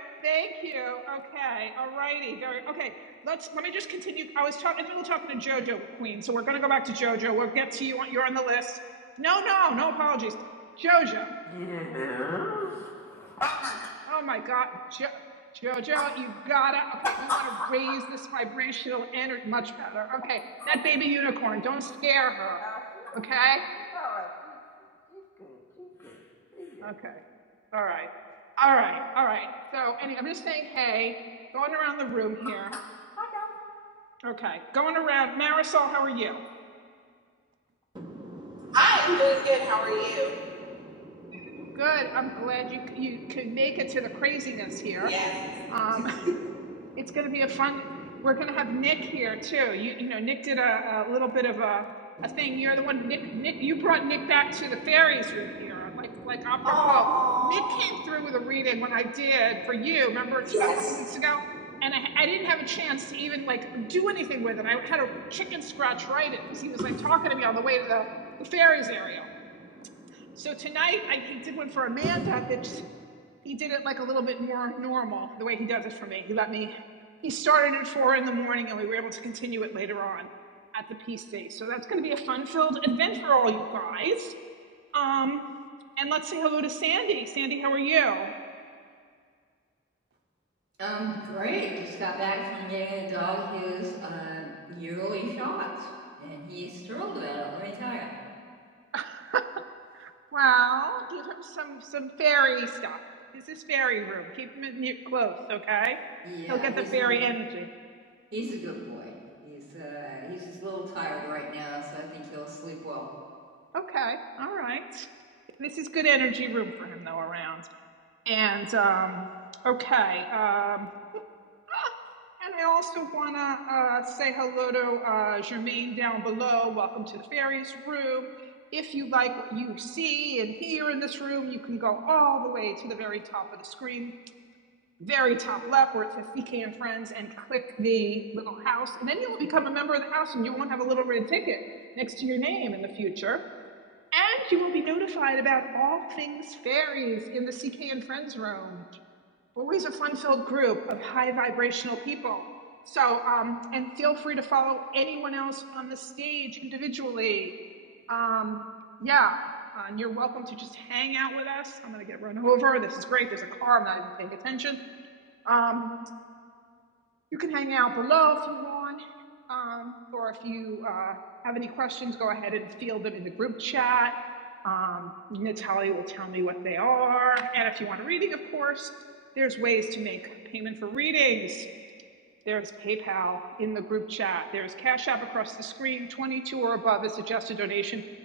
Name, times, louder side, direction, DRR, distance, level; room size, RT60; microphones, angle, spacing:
voice 1, 0.2-2.9 3.2-8.7 9.2-10.3 10.8-11.3 14.1-15.1 15.6-17.1 17.7-18.0 18.3-20.4 20.7-22.6 23.1-23.6 26.8-27.2 27.7-28.1 28.6-29.5 29.7-31.1 31.5-32.7 34.2-36.5 41.8-45.1 45.7-46.3 47.1-47.8 48.2-51.8 52.2-57.1 57.4-61.4 61.8-68.1 68.4-69.3 70.4-72.8 73.4-76.8 77.2-80.3 80.7-84.3 84.9-85.4 86.0-88.3 98.9-99.5 100.0-103.0 103.3-106.0 106.5-107.7 113.7-115.1 115.6-117.6 118.3-119.3 119.6-120.9 121.7-121.9 122.4-128.3 128.7-134.1 135.0-141.6 142.0-143.4 144.1-148.8 149.6-152.4 152.9-157.5 158.1-158.6 159.0-159.4 159.7-164.8 165.5-165.9 167.3-169.1 169.5-171.2 171.4-174.1 174.6-178.9 179.4-181.7 182.5-188.1, right 6 dB, 85° right, 11 dB, 0.4 m, -27 dB
voice 2, 11.5-13.9 15.9-16.0 17.0-17.9 20.6-20.8 22.6-23.2 23.9-24.6 25.1-26.2 26.5-26.9 32.4-32.8 33.2-33.5, left 1 dB, 15° left, -1 dB, 0.8 m, -34 dB
voice 3, 37.9-41.8 43.1-43.6 44.7-47.2 48.2-48.3 48.8-48.9 52.2-52.7 53.3-53.9 55.6-58.3 60.5-61.0 66.7-67.1 69.4-70.5 72.0-72.9, right 1 dB, 25° right, 1 dB, 0.6 m, -29 dB
voice 4, 90.8-95.9 96.2-98.1 106.2-107.2 108.3-109.1 109.4-113.0, right 2 dB, 60° right, 0 dB, 1.4 m, -34 dB
20.0 x 7.2 x 2.2 m, 2.1 s
head